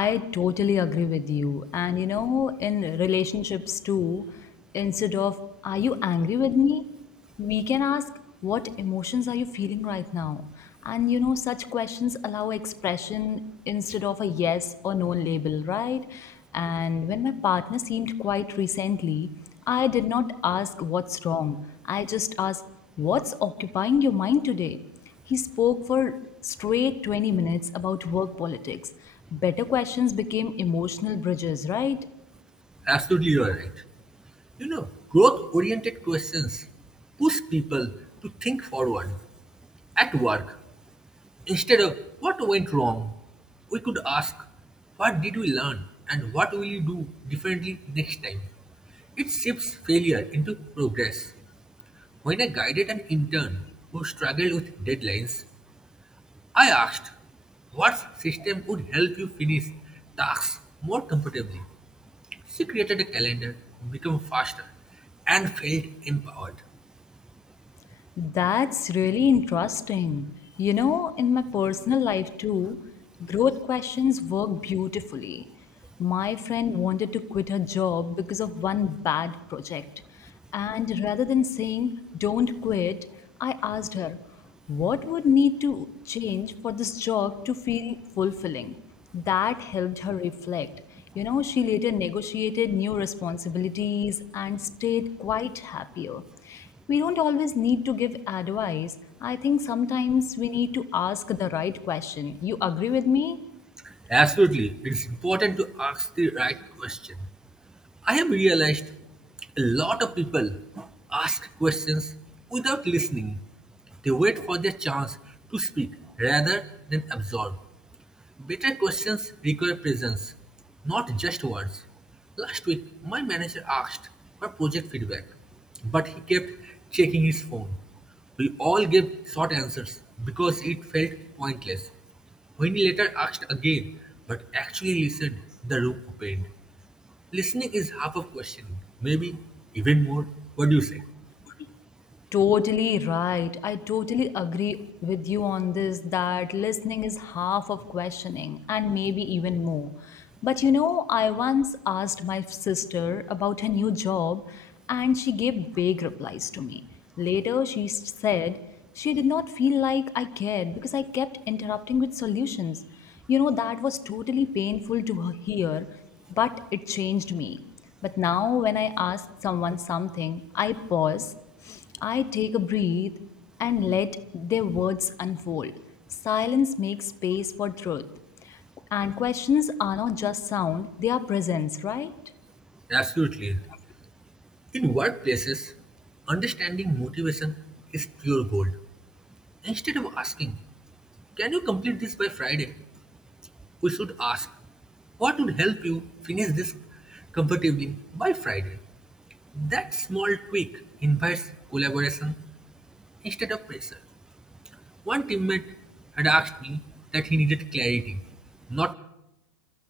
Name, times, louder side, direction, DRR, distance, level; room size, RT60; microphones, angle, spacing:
voice 1, 0.0-4.3 4.7-6.8 7.4-8.1 8.4-19.3 19.7-21.6 21.9-22.6 23.0-24.8 25.3-26.2 26.4-28.8 29.0-32.0 68.2-70.3 70.6-72.8 73.2-75.4 76.0-79.8 80.2-83.0 83.4-84.2 84.7-88.7 89.1-90.7 91.1-98.9 99.2-103.4 141.5-141.6 142.3-156.8 157.2-158.6 158.9-165.9 166.4-167.6 168.0-171.3 171.6-173.1 173.6-175.7 176.2-178.0 178.5-178.6 178.9-182.1, left 8 dB, 25° left, 13 dB, 1.4 m, -26 dB
voice 2, 32.8-33.7 34.6-36.7 37.2-37.9 38.2-39.2 40.0-40.6 41.5-43.1 43.7-44.3 45.0-48.4 49.2-51.3 52.2-53.6 53.9-55.4 56.5-57.1 57.7-59.7 60.2-61.6 62.3-64.7 65.3-66.6 103.8-107.2 108.0-108.8 109.6-112.1 112.5-113.4 114.0-115.2 115.5-115.9 116.2-117.6 118.4-120.3 120.8-121.8 122.4-124.0 124.4-125.2 125.8-127.7 128.4-131.9 132.6-133.9 134.3-136.5 137.3-139.4 139.7-140.3 140.6-141.0 182.9-183.6 184.7-185.7 186.3-187.5 187.9-188.8 189.6-190.6 191.4-192.7 193.8-194.5 195.2-196.7 197.1-198.8 199.5-200.7 201.0-202.4 203.2-204.0 205.1-205.6 206.1-206.8 207.1-208.2 208.7-208.9, right 2 dB, 5° right, 16 dB, 0.7 m, -26 dB
29.0 x 14.0 x 7.4 m, 0.90 s
figure-of-eight pair, 100°, 12 cm